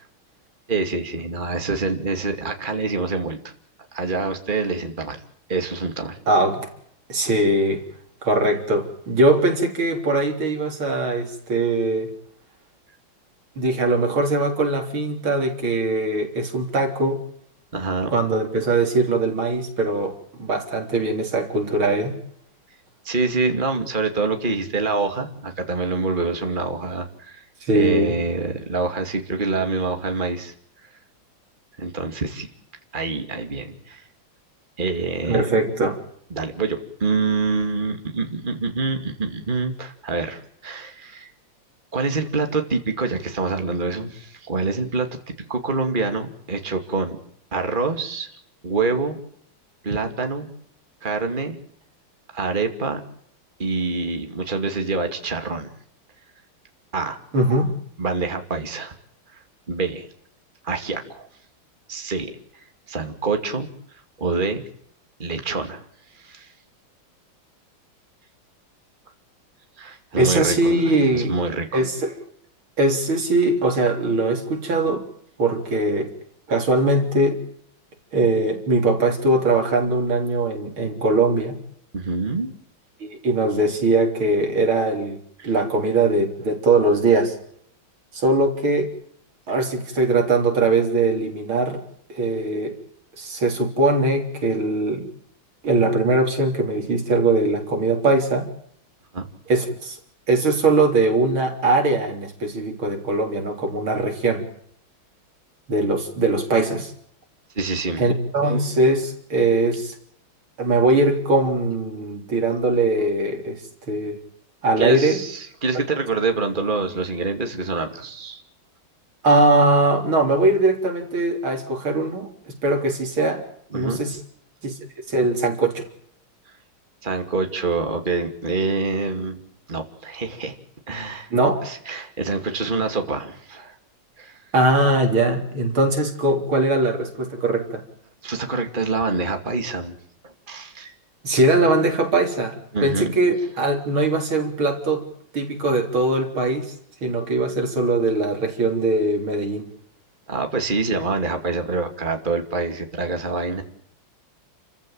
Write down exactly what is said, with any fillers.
Sí, sí, sí, no, eso es el, ese- acá le decimos envuelto. Allá a ustedes le dicen tamal. Eso es un tamal. Ah, ok. Sí, correcto. Yo pensé que por ahí te ibas a, este, dije, a lo mejor se va con la finta de que es un taco Ajá. cuando empezó a decir lo del maíz, pero bastante bien esa cultura, ¿eh? Sí, sí, no, sobre todo lo que dijiste de la hoja, acá también lo envolvemos en una hoja, Sí. eh, la hoja sí creo que es la misma hoja del maíz, entonces sí, ahí, ahí bien. Eh, Perfecto. dale, voy yo. Mm, mm, mm, mm, mm, mm, mm, mm. A ver, ¿cuál es el plato típico, ya que estamos hablando de eso? ¿Cuál es el plato típico colombiano hecho con arroz, huevo, plátano, carne, arepa y muchas veces lleva chicharrón? A. Ujú. Bandeja paisa. B. Ajiaco. C. Sancocho. O D. Lechona. Es muy Esa rico. Es muy sí, rico. es, ese sí, o sea, lo he escuchado porque casualmente eh, mi papá estuvo trabajando un año en, en Colombia Ujú. y, y nos decía que era el- la comida de, de todos los días. Solo que ahora sí que estoy tratando otra vez de eliminar. Eh, se supone que el- en la primera opción que me dijiste algo de la comida paisa, Ah, eso es, eso es solo de una área en específico de Colombia, ¿no? Como una región de los, de los paisas. sí, sí, sí. Entonces, es, me voy a ir con, tirándole este, al aire. ¿Quieres, quieres que te recuerde de pronto los, los ingredientes que son hartos? Ah, no, me voy a ir directamente a escoger uno. Espero que sí sea. No sé Ujú. si, si es el sancocho. Sancocho, ok. em, no. ¿No? El sancocho es una sopa. Ah, ya. Entonces, cu- ¿cuál era la respuesta correcta? La respuesta correcta es la bandeja paisa. Si era la bandeja paisa, pensé Ujú. que ah, no iba a ser un plato típico de todo el país, sino que iba a ser solo de la región de Medellín. Ah, pues sí, se llama bandeja paisa, pero acá todo el país se traga esa vaina.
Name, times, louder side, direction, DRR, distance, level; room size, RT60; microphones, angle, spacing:
voice 1, 0.7-3.4 3.9-5.2 5.5-6.2 17.7-18.1 23.0-27.5 27.7-30.5 31.8-32.5 32.9-34.0 34.8-35.4 36.3-41.3 41.9-47.2 47.5-48.3 48.6-49.2 49.8-50.5 51.0-51.6 52.3-53.0 53.6-55.7 56.9-57.2 58.0-59.0 59.7-60.1 60.6-61.3 61.9-63.7 64.2-64.6 65.2-65.8 66.1-66.5 69.8-71.8 81.9-82.5 85.4-85.5 99.1-99.3 107.5-108.1 114.8-118.4 123.7-124.0 127.0-129.4 129.7-130.6 130.9-131.3 131.6-133.8 134.2-134.4 138.2-140.0 140.2-140.9 142.7-143.1 150.3-153.6, right 3 dB, 25° right, 5 dB, 2.6 m, -26 dB
voice 2, 6.3-6.7 7.1-7.8 8.2-12.1 13.6-17.2 18.1-22.2 27.6-28.2 35.3-36.0 57.3-57.8 70.2-71.3 71.7-72.2 72.8-75.0 75.4-76.1 76.5-77.4 78.1-81.6 83.0-85.2 85.4-87.3 88.1-88.9 89.5-91.8 92.1-92.8 93.2-95.1 95.6-98.5 99.5-100.0 100.3-104.4 105.7-106.9 108.0-109.9 110.6-114.2 114.6-115.2 119.2-123.5 123.7-124.2 124.6-124.7 125.1-125.8 131.3-131.6 134.5-137.8 141.2-145.1 145.3-146.7 147.0-149.7, right 2 dB, 75° right, 4 dB, 4.4 m, -21 dB
30.0 x 15.0 x 9.0 m, 0.67 s
omnidirectional pair, 2.3 m